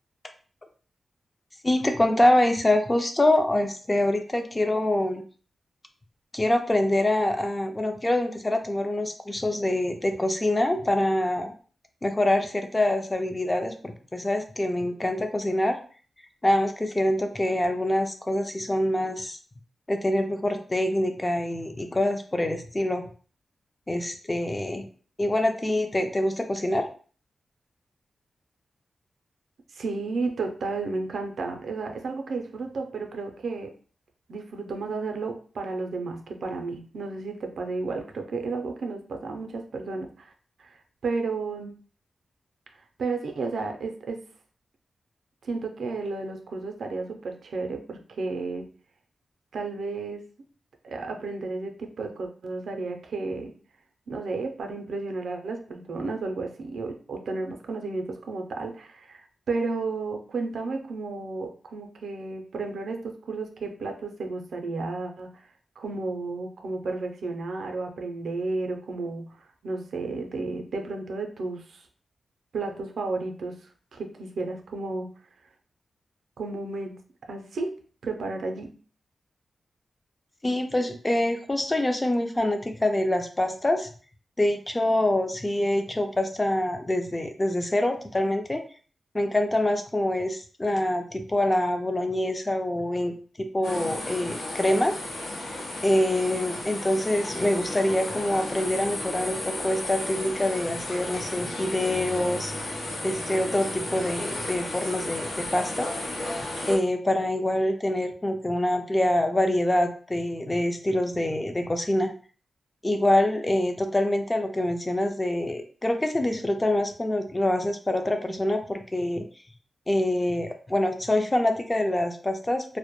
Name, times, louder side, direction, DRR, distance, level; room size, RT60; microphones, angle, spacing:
voice 1, 1.6-5.2 6.3-11.5 12.0-15.8 16.4-19.4 19.9-23.1 23.9-24.8 25.2-26.9 80.4-83.9 84.4-88.6 89.1-94.9 95.3-95.4 95.8-102.5 103.0-105.9 106.1-106.3 106.7-112.1 112.8-119.3 119.9-122.8, left 1 dB, 25° left, 5 dB, 0.4 m, -25 dB
voice 2, 29.7-33.7 34.3-40.3 40.6-40.8 41.0-41.7 43.0-44.2 45.4-48.7 49.5-50.3 50.8-53.5 54.1-65.4 65.8-71.9 72.5-75.1 76.4-77.0 77.3-77.7 78.0-78.7, right 3 dB, 85° right, 4 dB, 0.4 m, -32 dB
sound 1, 93.6-106.8, left 1 dB, 85° left, 0.7 m, -34 dB
2.1 x 2.0 x 2.9 m, 0.41 s
cardioid pair, 65°, 0 cm